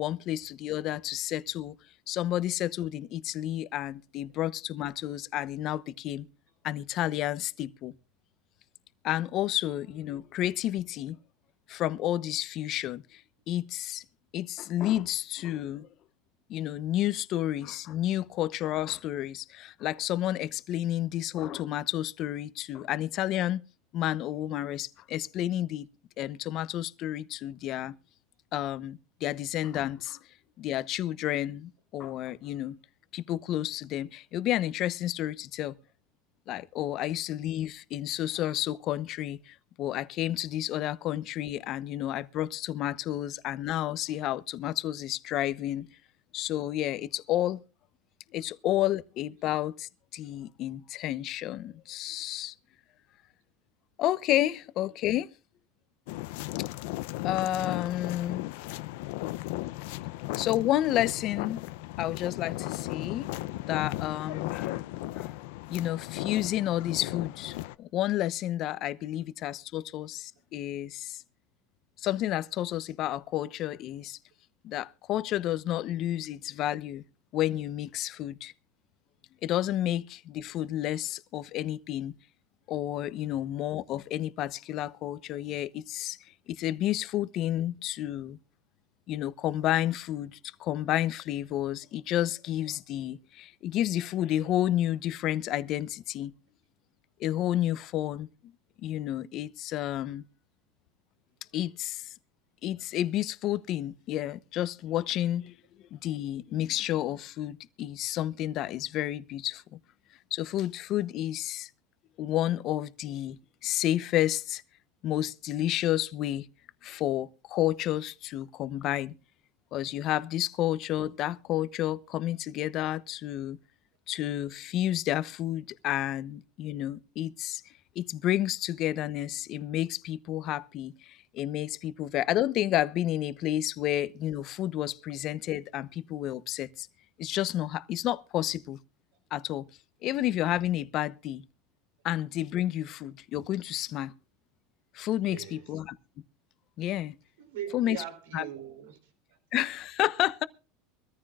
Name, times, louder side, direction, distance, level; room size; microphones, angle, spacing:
voice 1, 0.0-1.7 2.1-6.2 6.6-7.9 9.0-11.2 11.7-13.2 13.5-14.0 14.3-15.9 16.5-23.6 23.9-25.9 26.2-28.0 28.5-30.2 30.6-32.8 33.1-35.8 36.5-45.9 46.3-47.6 48.3-52.5 54.0-55.3 57.2-58.4 60.4-61.6 62.0-63.3 63.7-64.8 65.1-65.3 65.7-71.2 72.0-74.2 74.6-77.0 77.3-78.5 79.4-82.1 82.7-86.2 86.5-88.4 89.1-96.3 97.2-98.3 98.8-100.2 101.5-102.1 102.6-105.5 105.9-109.6 110.3-111.7 112.2-114.6 115.0-116.5 116.8-119.1 119.7-123.6 124.1-127.6 127.9-136.9 137.2-138.8 139.3-139.7 140.0-141.4 142.0-144.1 144.9-145.9 146.8-147.2 147.7-148.0 148.3-148.4 149.5-150.5, left 13 dB, 45° left, 0.9 m, -31 dB
sound 1, 56.1-67.8, left 17 dB, 70° left, 0.6 m, -36 dB
voice 2, 145.2-145.6 147.4-149.4, right 9 dB, 80° right, 4.1 m, -41 dB
23.5 x 14.0 x 2.4 m
supercardioid pair, 140°, 0 cm